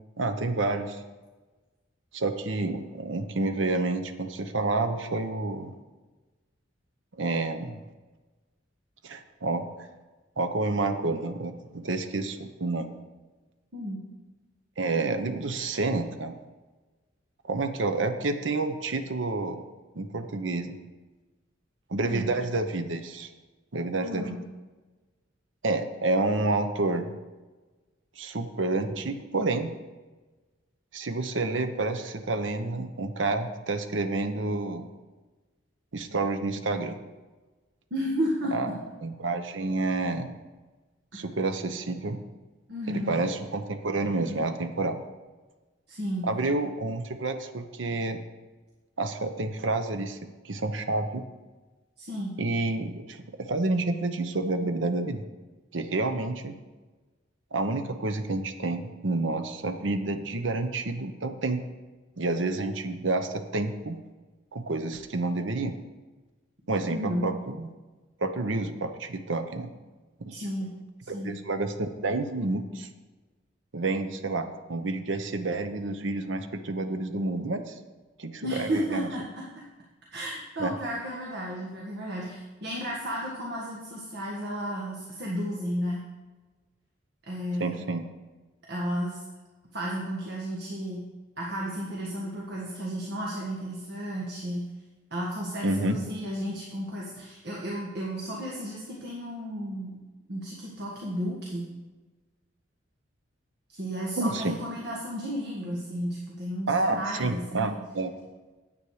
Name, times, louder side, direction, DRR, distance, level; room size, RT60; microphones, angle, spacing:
voice 1, 0.2-1.0 2.1-5.7 7.2-7.8 9.0-9.6 10.4-12.9 14.8-16.4 17.4-19.7 19.9-20.8 21.9-23.3 23.7-24.3 25.6-27.1 28.2-29.7 30.9-34.9 35.9-37.0 38.5-38.7 39.0-40.3 41.1-42.2 42.9-45.0 46.2-48.2 49.0-50.2 50.4-51.2 52.4-55.2 55.7-56.6 57.5-61.6 62.2-64.0 64.5-65.8 66.7-67.7 68.2-69.7 70.2-70.4 71.1-72.9 73.7-77.7 78.2-79.1 80.6-80.7 87.6-88.1 95.6-96.0 104.1-104.6 106.7-108.1, right 2 dB, 75° right, 8 dB, 0.9 m, -29 dB
voice 2, 24.0-24.4 37.9-38.7 42.7-43.1 45.9-46.3 52.0-52.3 66.8-67.3 70.3-70.7 71.0-71.3 78.4-79.4 80.1-86.0 87.3-87.8 88.7-89.2 89.7-91.0 91.4-94.7 95.1-100.0 100.3-101.7 103.7-107.7, equal, 60° right, -3 dB, 1.7 m, -33 dB
9.8 x 8.6 x 4.9 m, 1.2 s
head